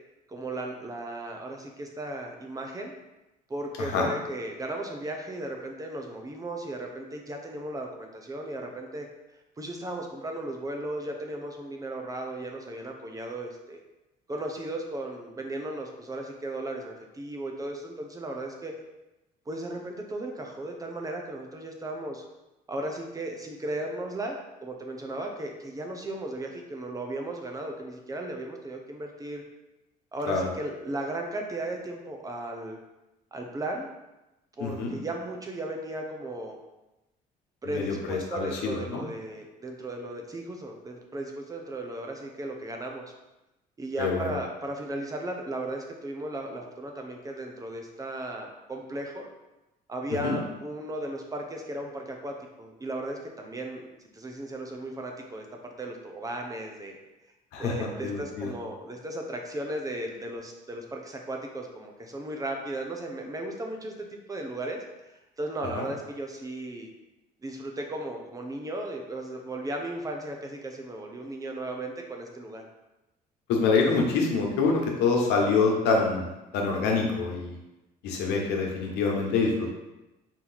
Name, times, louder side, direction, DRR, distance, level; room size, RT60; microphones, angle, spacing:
voice 1, 0.3-2.9 3.5-9.1 9.6-13.8 14.3-18.7 19.5-22.2 22.7-24.4 24.6-29.4 30.1-32.8 33.3-33.9 34.6-36.6 37.6-43.0 43.8-49.3 49.9-53.9 54.1-57.0 57.6-64.8 65.4-66.9 67.4-72.6, right 1 dB, 20° right, 2 dB, 0.7 m, -36 dB
voice 2, 3.8-4.1 30.3-30.4 34.6-34.9 37.6-39.0 44.0-44.4 50.2-50.4 57.5-58.5 65.7-65.9 73.5-76.3 76.5-77.6 78.0-79.7, left 4 dB, 85° left, 0 dB, 1.0 m, -26 dB
4.5 x 2.7 x 3.9 m, 0.98 s
cardioid pair, 110°, 17 cm